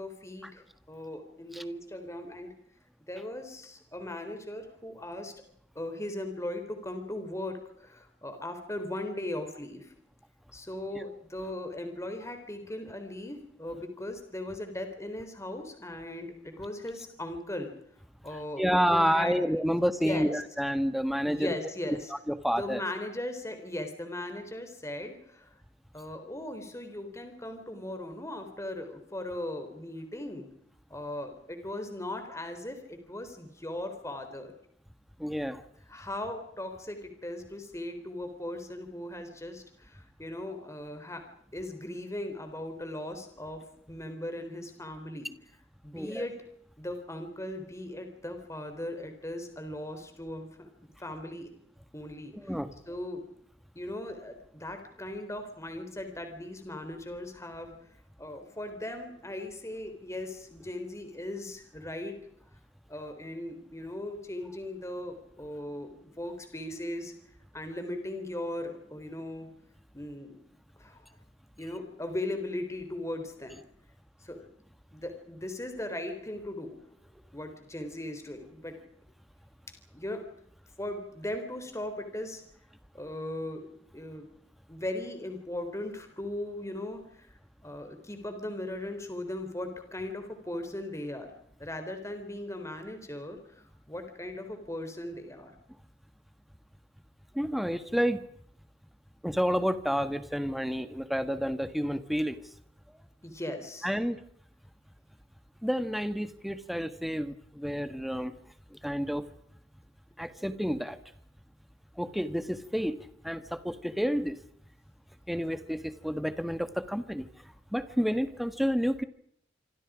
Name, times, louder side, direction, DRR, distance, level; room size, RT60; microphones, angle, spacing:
voice 1, 0.0-2.5 3.1-5.4 5.8-9.9 10.5-17.7 18.2-19.8 20.0-20.3 21.3-22.1 22.6-25.6 25.9-30.5 30.9-34.5 35.9-41.2 41.5-45.3 45.8-46.3 46.8-50.7 51.0-51.5 51.9-52.5 52.9-53.2 53.7-57.7 58.2-62.2 62.9-67.1 67.5-69.5 69.9-70.5 70.8-71.1 71.6-73.6 74.2-74.5 74.9-76.8 77.3-78.8 79.9-80.2 80.8-82.4 82.9-84.3 84.7-91.3 91.6-95.5 103.2-103.9, left 1 dB, 15° left, 7 dB, 3.8 m, -38 dB
voice 2, 18.6-21.5 22.1-22.8 35.2-35.6 45.9-46.2 52.3-52.7 97.3-98.2 99.2-102.4 103.8-104.2 105.6-108.3 108.7-109.3 110.2-111.0 112.0-113.0 113.2-114.4 115.3-117.3 117.7-119.0, equal, ahead, 11 dB, 1.5 m, -29 dB
27.0 x 26.5 x 5.0 m, 0.67 s
head